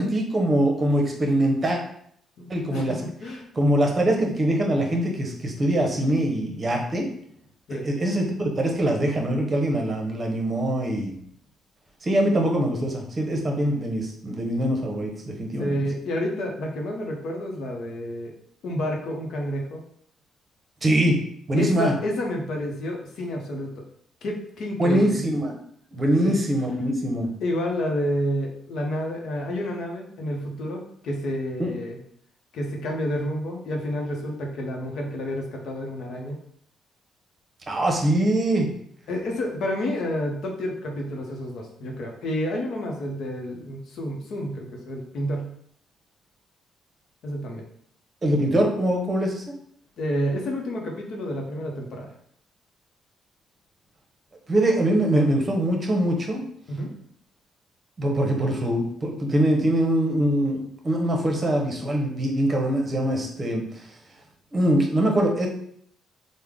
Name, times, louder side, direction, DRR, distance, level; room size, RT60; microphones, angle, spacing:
voice 1, 0.0-1.8 2.5-2.9 3.6-7.1 7.8-11.2 12.0-15.8 20.8-21.2 21.5-21.9 24.8-25.6 25.9-27.3 31.6-31.7 37.7-38.7 48.2-49.4 54.5-56.4 58.0-63.6 64.5-65.5, right 1 dB, 30° right, 1 dB, 0.8 m, -23 dB
voice 2, 2.4-3.4 7.7-7.9 15.6-18.3 18.6-19.8 21.5-23.8 24.2-25.3 26.2-26.4 27.4-32.0 32.5-36.4 39.1-45.5 47.2-47.6 50.0-52.1 56.7-57.0, equal, 70° left, 1 dB, 0.7 m, -29 dB
3.3 x 2.1 x 3.6 m, 0.65 s
cardioid pair, 90°, 0 cm